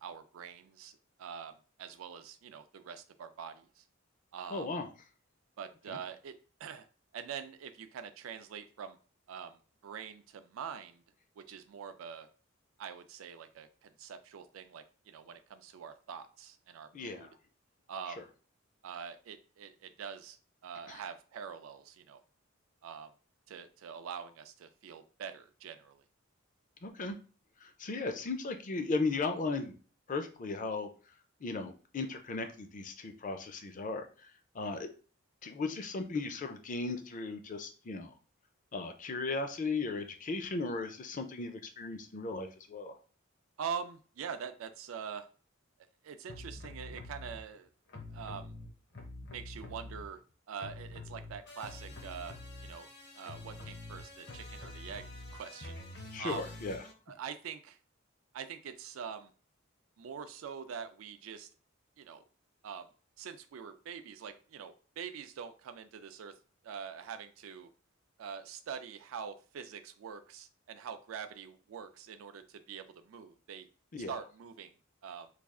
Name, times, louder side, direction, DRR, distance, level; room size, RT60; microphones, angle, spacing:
voice 1, 0.0-1.5 1.8-3.8 4.3-4.7 5.6-6.9 7.1-9.0 9.3-11.0 11.4-12.3 12.8-17.3 17.9-18.2 18.8-20.4 20.6-22.2 22.8-23.1 23.5-26.0 34.6-34.7 43.6-45.3 46.0-47.7 48.1-48.6 49.3-50.2 50.5-52.4 52.6-52.9 53.1-55.1 55.3-55.8 56.2-56.5 57.1-57.8 58.3-59.3 60.0-61.5 62.0-62.2 62.6-62.9 63.2-66.4 66.6-67.7 68.2-73.7 74.1-74.7 75.0-75.3, right 7 dB, 85° right, 9 dB, 0.4 m, -44 dB
voice 2, 4.5-4.9 5.9-6.0 16.9-17.3 20.9-21.0 26.8-27.2 27.6-29.7 30.1-30.9 31.4-34.3 34.5-34.9 35.4-38.1 38.7-42.9 56.1-56.8 73.9-74.1, left 3 dB, 40° left, 6 dB, 0.5 m, -36 dB
sound 1, 46.3-47.4 47.9-50.3 50.6-56.9, left 2 dB, 55° left, 0.9 m, -46 dB
3.3 x 2.3 x 3.6 m, 0.38 s
head